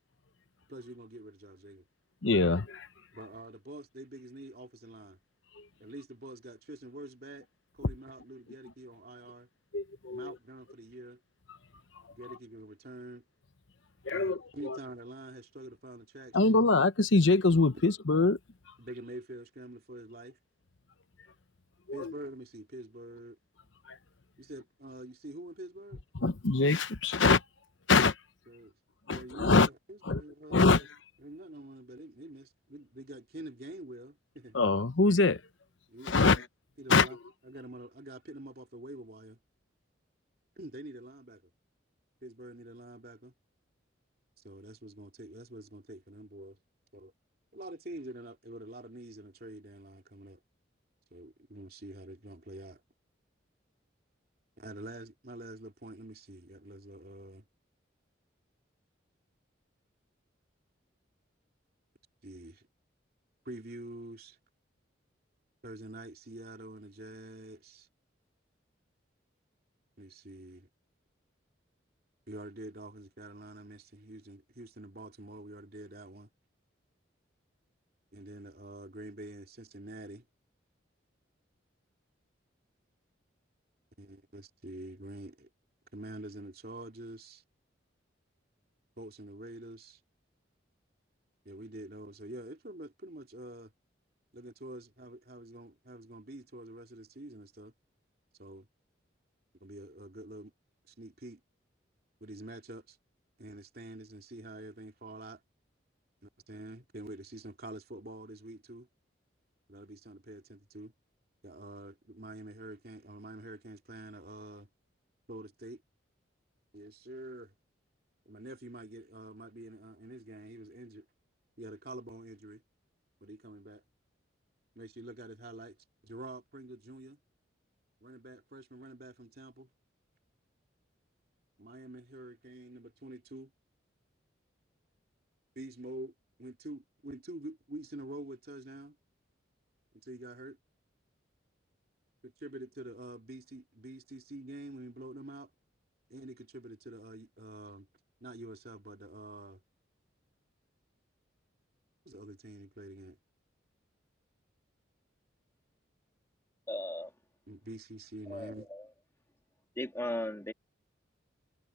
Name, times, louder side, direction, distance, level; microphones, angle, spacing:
voice 1, 0.7-1.8 3.1-5.2 5.8-7.4 7.8-9.5 10.1-11.2 12.1-13.2 14.1-16.6 18.8-20.4 21.9-23.4 24.4-26.0 28.5-28.7 29.1-30.9 31.2-34.6 35.9-36.4 36.8-37.2 37.4-39.4 40.6-41.4 42.2-43.3 44.4-46.6 46.9-47.1 47.5-50.4 51.1-52.8 54.6-57.4 62.2-62.6 63.5-64.4 65.6-67.9 70.0-70.7 72.3-76.3 78.1-80.2 84.0-85.5 85.9-87.4 89.0-90.0 91.4-93.7 94.3-97.7 98.4-98.6 99.6-100.5 101.0-101.4 102.2-102.8 103.4-105.4 106.5-108.9 109.7-110.9 111.4-114.7 115.3-115.8 116.7-117.5 118.3-121.0 121.6-122.6 123.2-123.8 124.8-125.7 126.0-127.2 128.0-129.7 131.6-133.5 135.6-136.1 136.4-138.9 140.1-140.6 142.2-145.5 146.1-147.8 148.2-149.6 152.1-153.2 157.5-158.7, right 1 dB, 50° right, 2.8 m, -46 dB
voice 2, 2.2-2.9 9.7-10.3 14.1-14.8 16.3-18.4 21.9-22.1 26.2-27.4 27.9-28.1 29.1-29.7 30.0-30.2 30.5-30.8 34.5-35.4 36.0-36.5 36.9-37.1, left 3 dB, 80° left, 1.0 m, -24 dB
voice 3, 156.7-157.1 158.3-158.9 159.8-160.5, left 1 dB, 15° left, 3.1 m, -37 dB
head